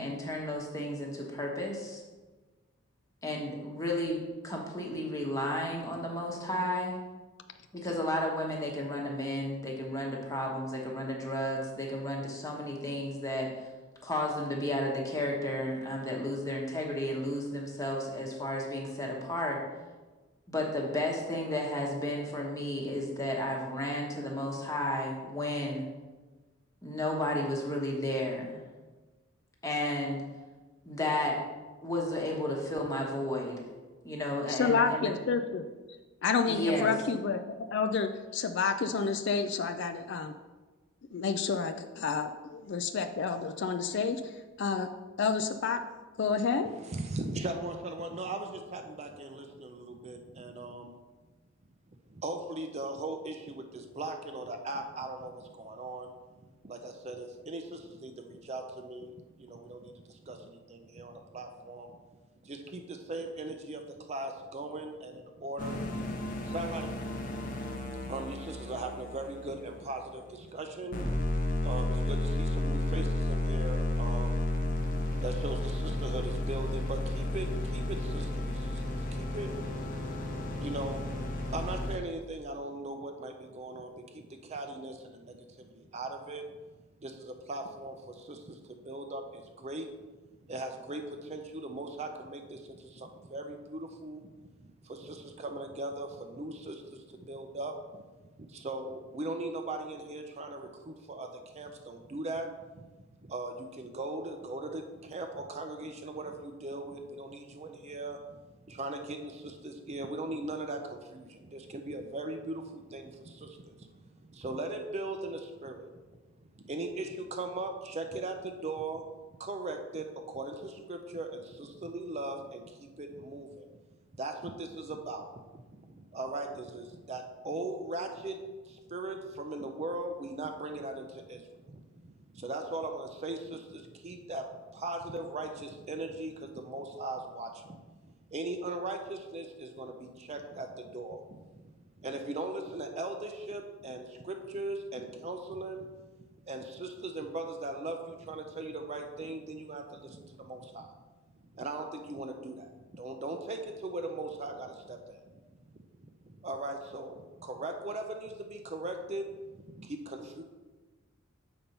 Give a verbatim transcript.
and turn those things into purpose, and really completely relying on the Most High. Because a lot of women, they can run to men, they can run to problems, they can run to drugs, they can run to so many things that cause them to be out of the character, um, that lose their integrity and lose themselves as far as being set apart. But the best thing that has been for me is that I've ran to the Most High when nobody was really there. And that was able to fill my void, you know. Salakia, sister. I don't mean to interrupt you, but Elder Sabak is on the stage, so I got to um, make sure I uh, respect the elders on the stage. Uh, Elder Sabak, go ahead. No, I was just tapping back in, listening a little bit, and um, hopefully the whole issue with this blocking or the app, I don't know what's going on. Like I said, if any sisters need to reach out to me, you know, we don't need to discuss anything here on the platform. Just keep the same energy of the class going and in order. Sound like um, these sisters are having a very good and positive discussion. Um, it's good to see some new faces in there. Um, that shows the sisterhood is building. But keep it, keep it, sisters. Keep it. You know, I'm not saying anything. I don't know what might be going on, but keep the cattiness and the negativity out of it. This is a platform for sisters to build up. It's great. It has great potential. The Most High can make this into something very beautiful for sisters coming together, for new sisters to build up. So we don't need nobody in here trying to recruit for other camps. Don't do that. Uh, you can go to go to the camp or congregation or whatever you deal with. We don't need you in here trying to get in the sisters' ear. We don't need none of that confusion. This can be a very beautiful thing for sisters. So let it build in the spirit. Any issue come up, check it at the door, correct it according to scripture and sisterly love, and keep it moving. That's what this is about. All right, this is that old ratchet spirit from in the world. We not bringing that into Israel. So that's all I'm going to say, sisters. Keep that positive, righteous energy because the Most High is watching. Any unrighteousness is going to be checked at the door. And if you don't listen to eldership and scriptures and counseling and sisters and brothers that love you trying to tell you the right thing, then you have to listen to the Most High. And I don't think you want to do that. Don't, don't take it to where the Most High got to step in. All right, so correct whatever needs to be corrected. Keep confu-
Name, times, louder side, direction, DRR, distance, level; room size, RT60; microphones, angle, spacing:
voice 1, 0.0-2.0 3.2-7.0 7.7-13.7 14.0-19.6 20.5-25.9 26.8-28.6 29.6-30.2 30.8-31.4 31.8-33.7 34.0-35.1 36.5-36.9, left 1 dB, 15° left, -1 dB, 1.2 m, -33 dB
voice 2, 34.5-35.6 36.2-40.3 41.1-44.2 44.6-44.9 45.2-45.8 46.2-46.7, left 5 dB, 55° left, 8 dB, 0.4 m, -29 dB
voice 3, 46.7-51.0 52.1-56.1 56.6-62.0 62.4-66.1 66.4-66.9 67.8-71.3 71.6-79.5 79.8-79.9 80.3-81.2 81.5-86.5 87.0-89.9 90.5-98.0 98.4-102.9 103.2-108.2 108.7-114.0 114.3-115.9 116.6-119.0 119.4-123.7 124.1-125.3 125.5-128.4 128.7-137.8 138.3-141.6 142.0-145.9 146.5-150.9 151.5-155.2 156.2-159.2 159.5-160.4, right 2 dB, 30° right, 5 dB, 0.5 m, -39 dB
sound 1, 65.6-70.6 70.9-82.0, left 1 dB, 40° left, 0.8 m, -33 dB
7.0 x 4.3 x 5.3 m, 1.3 s
head